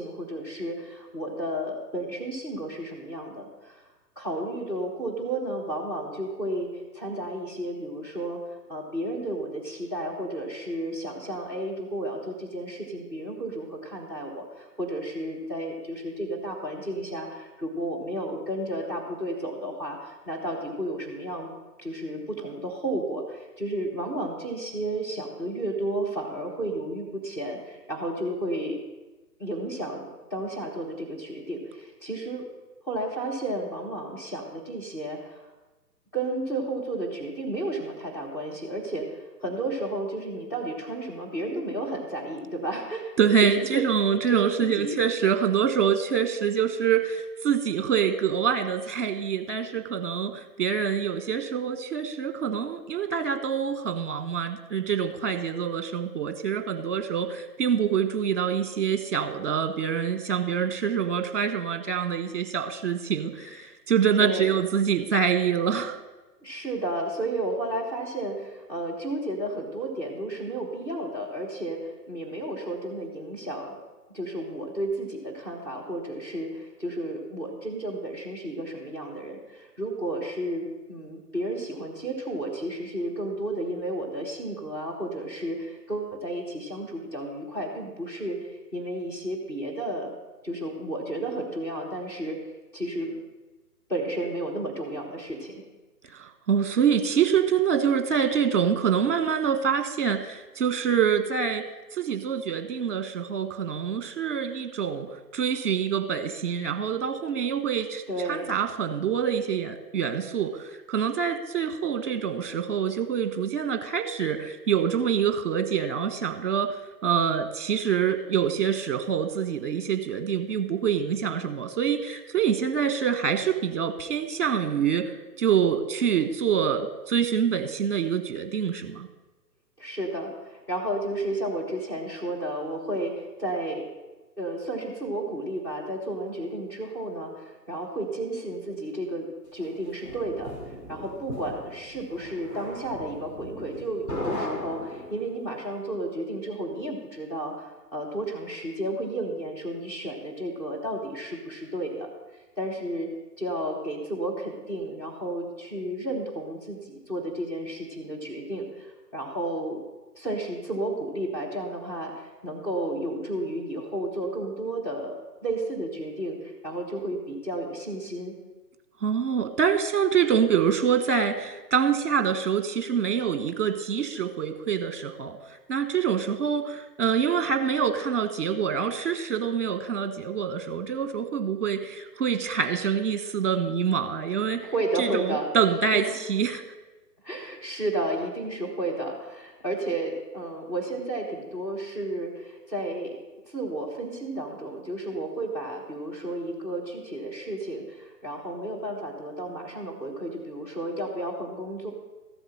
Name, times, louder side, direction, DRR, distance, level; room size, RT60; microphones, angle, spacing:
voice 1, 0.0-3.8 4.1-8.4 8.7-21.5 21.8-28.8 29.4-32.4 32.8-35.5 36.1-43.8 44.3-45.0 64.2-64.5 66.4-73.8 74.1-90.1 90.4-92.4 92.7-93.1 93.9-95.6 108.1-108.5 129.8-133.9 134.4-139.3 139.5-152.1 152.6-153.1 153.4-159.8 160.1-168.3 184.6-185.5 185.9-186.1 187.2-193.1 193.5-201.9, right 1 dB, 5° left, -5 dB, 1.3 m, -32 dB
voice 2, 43.2-66.0 96.1-101.6 101.9-105.1 105.3-108.0 108.3-116.8 117.0-125.1 125.4-129.1 169.0-175.4 175.7-184.7 185.0-186.0 186.3-186.6, right 7 dB, 45° right, 9 dB, 1.3 m, -26 dB
sound 1, 139.6-145.5, left 1 dB, 80° left, 4.1 m, -37 dB
14.0 x 7.9 x 5.7 m, 1.2 s
figure-of-eight pair, 135°, 49 cm